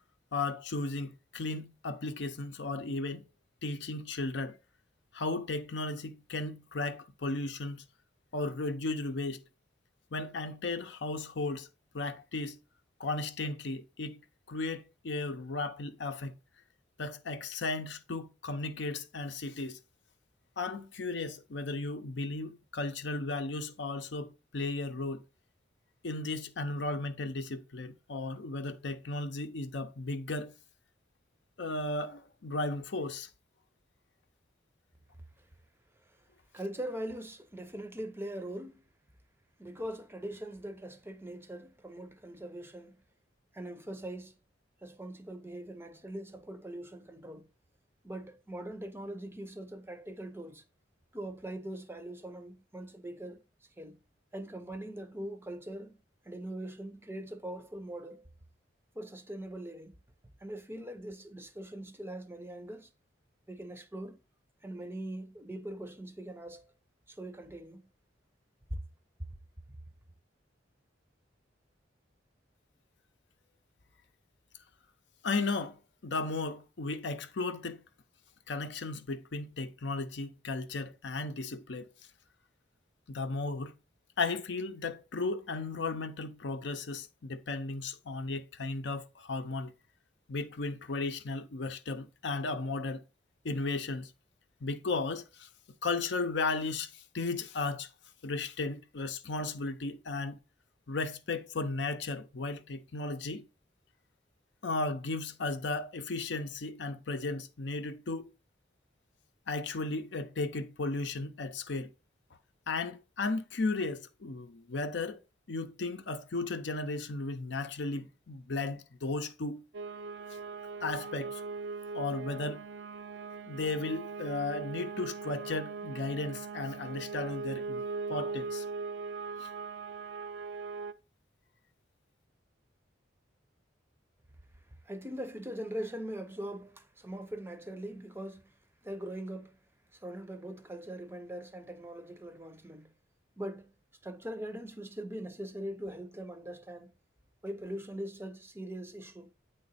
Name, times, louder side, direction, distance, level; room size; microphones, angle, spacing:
voice 1, 0.3-3.2 3.6-4.6 5.1-7.9 8.3-9.4 10.1-11.7 11.9-12.6 13.0-14.2 14.5-16.3 17.0-19.8 20.6-25.2 26.0-30.5 31.6-33.3 75.2-75.8 76.0-77.8 78.5-81.9 83.1-83.7 84.2-89.7 90.3-93.0 93.4-94.1 94.6-95.5 95.8-97.9 98.2-100.4 100.9-103.5 104.6-108.3 109.5-111.9 112.7-115.2 115.5-119.6 120.8-121.4 121.9-122.6 123.5-127.8 128.1-128.6 129.4-129.5, left 3 dB, 65° left, 0.7 m, -35 dB
voice 2, 36.5-38.8 39.6-43.0 43.5-44.4 44.8-47.5 48.0-50.6 51.1-53.4 53.8-54.0 54.3-56.0 56.2-58.3 58.9-59.9 60.4-62.9 63.5-64.2 64.6-66.7 67.1-67.9 68.7-68.8 134.8-138.5 138.8-139.6 139.9-142.9 143.4-143.7 144.0-146.9 147.4-149.3, right 1 dB, 15° right, 0.6 m, -41 dB
sound 1, 119.7-130.9, right 4 dB, 65° right, 0.5 m, -40 dB
8.7 x 3.8 x 4.1 m
head